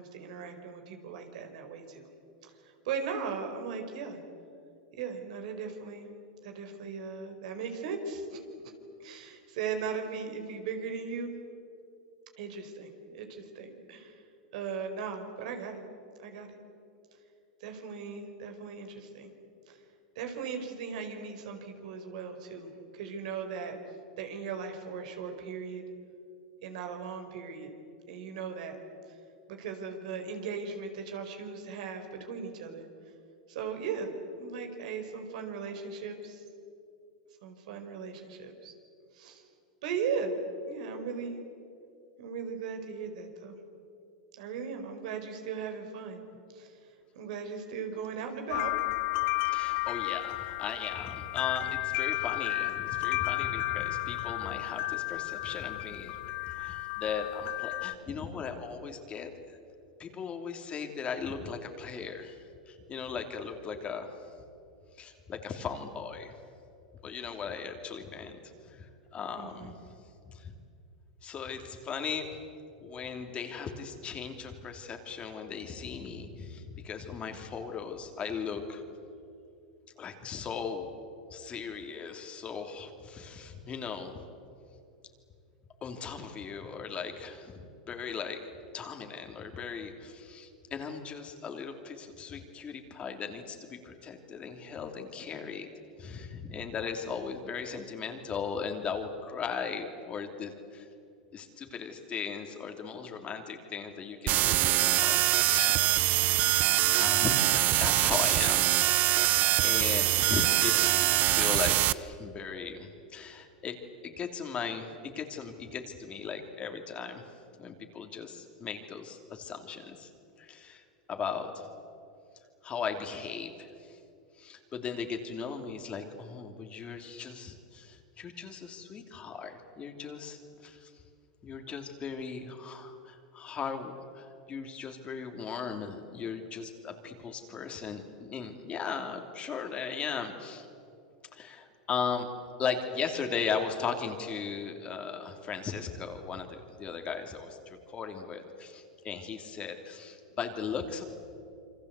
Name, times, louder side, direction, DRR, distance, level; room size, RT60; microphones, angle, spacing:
voice 1, 0.0-2.1 2.4-4.2 4.9-6.1 6.4-8.7 9.0-11.3 12.4-14.2 14.5-15.8 16.2-16.5 17.6-19.3 19.7-19.8 20.1-23.8 24.2-25.8 26.6-27.7 28.1-28.8 29.1-29.2 29.5-32.8 33.5-34.1 34.4-36.4 37.4-38.7 39.1-39.5 39.8-40.3 40.7-41.4 42.2-43.6 44.4-46.2 46.5-46.8 47.1-48.7 69.3-69.7, right 6 dB, 70° right, 5 dB, 4.5 m, -38 dB
sound 1, 48.5-57.9, left 24 dB, 50° left, 0.8 m, -33 dB
voice 2, 49.4-56.1 56.4-59.3 60.0-62.4 62.7-64.1 65.0-66.4 67.0-69.7 70.2-70.5 71.2-72.4 72.8-78.8 80.0-80.9 81.3-84.2 85.8-88.5 88.7-95.7 96.0-100.9 101.3-105.7 106.9-109.2 109.6-117.2 117.6-120.1 120.4-120.8 121.1-121.7 122.6-124.0 124.4-130.9 131.4-140.7 141.3-142.3 142.6-151.0, left 6 dB, 30° left, 5 dB, 3.0 m, -37 dB
sound 2, 104.3-111.9, right 16 dB, 45° right, 0.7 m, -24 dB
28.0 x 24.0 x 8.3 m, 2.6 s
supercardioid pair, 120°, 4 cm